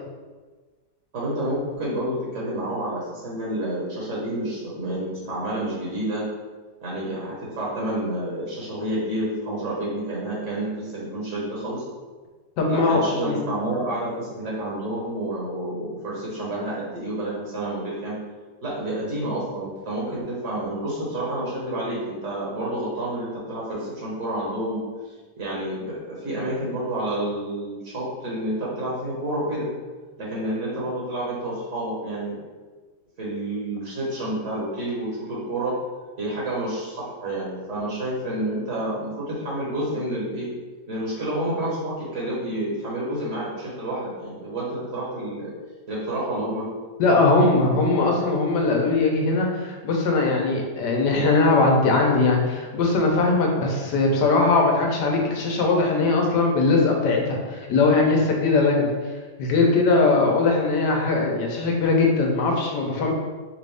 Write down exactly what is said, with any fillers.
طب أنت ممكن برضه تتكلم معاهم على أساس إن ال الشاشة دي مش م مستعملة مش جديدة، يعني هتدفع تَمَن الشاشة وهي جديدة تدفع عشرة ألف جنيه كأنها كأنك لسه جايب لهم الشاشة جديدة خالص، طب لأ ما عادي هو الشاشة إمم. مستعملة بعد تثبيتات عندهم و و وفي reception بقى لها قد إيه وبقى لها كام سنة وموديل كام، لأ دي قديمة أصلًا، أنت ممكن تدفع م بُص بصراحة أنا مش هاكدب عليك، أنت برضه غلطان إن أنت بتلعب في الreception كورة عندهم، يعني ب ب في أماكن برضه على الشط إن أنت بتلعب فيها كورة وكده، لكن إن أنت برضه تلعب أنت وأصحابك يعني في الreception بتاع الأوتيل وتشوطوا الكورة، هي حاجة مش صح يعني، فأنا شايف إن أنت المفروض تتحمّل جزء من الإيه، من المشكلة وهُم كمان صحابك يتكلم يتحمّلوا جزء معاك مش أنت لوحدك يعني، هو أنت اللي اقترحت ال الاقتراح والّا هُم؟ لأ هم، هم أصلًا هم اللي قالوا لي آجي هنا. بُص أنا يعني إن إحنا نلعب عندي عندي يعني. بُص أنا فاهمك، بس بصراحة ما اضحكش عليك، الشاشة واضح إن هي أصلًا باللزقة بتاعتها، اللي هو يعني لسه جديدة لانج. غير كده واضح إن هي ح يعني شاشة كبيرة جدًا، ما أعرفش ما بافهم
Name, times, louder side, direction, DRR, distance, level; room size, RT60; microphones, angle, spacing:
voice 1, 1.1-6.3 6.8-11.8 12.7-18.2 18.6-29.7 30.2-32.3 33.2-35.7 36.2-40.5 40.9-45.5 45.9-46.7, right 1 dB, 50° right, -6 dB, 1.4 m, -29 dB
voice 2, 12.6-13.4 47.0-58.9 59.4-63.1, left 3 dB, 90° left, 0 dB, 1.4 m, -20 dB
5.4 x 2.6 x 3.4 m, 1.4 s
omnidirectional pair, 1.8 m